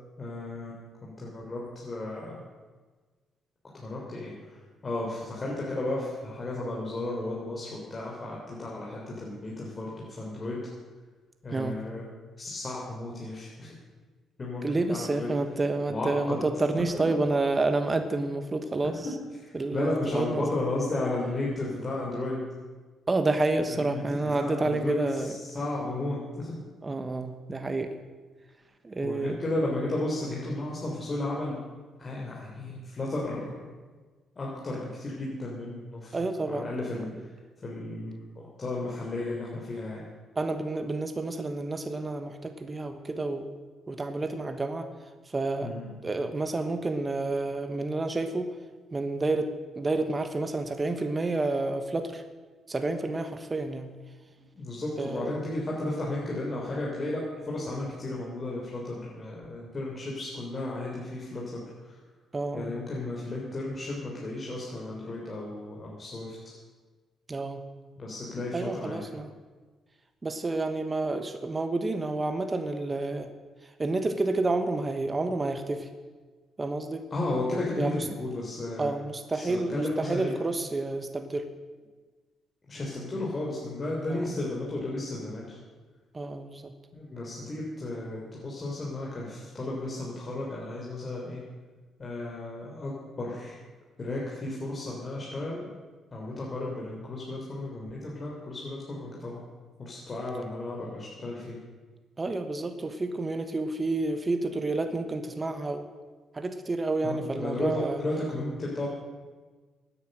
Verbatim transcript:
آه كنت جربت آه كنت جربت ايه. اه فدخلت كده بقى في حاجة تبع الوزارة رواد مصر وبتاع، فعديت على حتة النيتف برضه في اندرويد. اه. آه بس صعب موت يا اخي. الفريم ورك ليه بس بتاع يا اخي؟ اندرويد ما ت... ما ت... ما معقد توترنيش. طيب انا انا مقدم المفروض خلاص في لا لا مش على الاختبار الموقع، مثلا. انا قصدي على النيتف بتاع اندرويد. اه ده حقيقي الصراحة، يعني النيتف انا عديت بتاع عليه اندرويد كده. صعب موت. اه اه ده حقيقي. وغير إيه. كده لما جيت ابص لقيت انها اصلا في سوق العمل، آه، يعني فلاتر اكتر بكتير جدا منه ايوه في، على طبعا. الاقل في ال... في المنطقه المحليه اللي احنا فيها يعني. انا بالن- بالنسبه مثلا للناس اللي انا محتك بيها وكده و- وتعاملاتي مع الجامعه، ف مم. آه، مثلا ممكن آه، من اللي انا شايفه من دايره دايره معارفي مثلا سبعين في المية فلاتر، سبعين في المية حرفيا يعني. بالظبط. وبعدين اه. تيجي حتى تفتح لينكد ان او حاجه، تلاقي لا فرص عمل كتيره موجوده لفلاتر. انترنشيبس كلها عادي في فلاتر. يعني اه. ممكن ما في الانترنشيب ما تلاقيش اصلا اندرويد او او سويفت، آه. بس تلاقي ايوه فلاتر عادي. خلاص ما. بس يعني ما ش- موجودين. هو عامه ال- النيتف كده كده عمره ما هي عمره ما هيختفي. فاهم قصدي؟ اه هو كده كده يعني نيتف مست... موجود، بس اه بس مستحيل بتكلم مستحيل مثلا ايه، الكروس يستبدله. مش هيستبدله خالص، لان ده ده ليه اه. استخداماته وده ليه استخداماته. اه بالظبط. بس تيجي ت- تبص مثلا ان انا كطالب لسه متخرج، انا عايز مثلا ايه، آه، اكبر تراك فيه فرصة ان انا اشتغل، او جيت اقارن بين الكروس بلاتفورمينج والنيتف، لا الكروس بلاتفورمينج طبعا فرصته اعلى ان انا اقدر اشتغل فيه. ايوه بالظبط، وفي كوميونتي وفي في توتوريالات ممكن تسمعها وحاجات كتير قوي يعني، اه ده دلوقتي فالموضوع. دلوقتي الكوميونتي بتاعه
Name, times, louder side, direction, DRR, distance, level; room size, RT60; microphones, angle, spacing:
voice 1, 0.2-2.4 3.7-4.4 4.8-10.6 11.4-12.0 12.4-13.7 14.4-14.6 14.9-15.3 15.9-16.4 16.7-17.1 19.4-22.4 23.7-24.0 24.3-26.6 29.0-31.6 32.0-33.6 34.4-36.2 36.5-37.3 37.6-38.3 38.6-40.0 45.6-45.9 54.5-61.4 61.8-62.0 62.5-66.4 68.0-69.0 77.1-78.9 79.3-80.3 82.7-85.6 86.9-91.4 92.0-93.6 94.0-95.7 96.1-99.4 99.8-101.6 107.0-108.9, left 2 dB, 35° left, -4 dB, 3.5 m, -34 dB
voice 2, 14.6-19.1 19.5-20.4 23.1-25.3 26.8-27.9 28.8-29.4 36.1-36.7 37.1-37.2 40.3-43.5 43.9-44.9 45.3-48.5 48.9-52.2 52.7-53.9 55.0-55.4 62.3-62.8 67.3-67.6 68.5-69.3 70.2-73.3 73.6-75.9 76.6-77.0 77.8-78.1 78.8-81.5 84.1-84.4 86.1-86.7 102.2-105.9 106.3-108.0, right 2 dB, 25° right, 7 dB, 1.2 m, -29 dB
16.5 x 9.7 x 6.7 m, 1.4 s
cardioid pair, 90°, 0 cm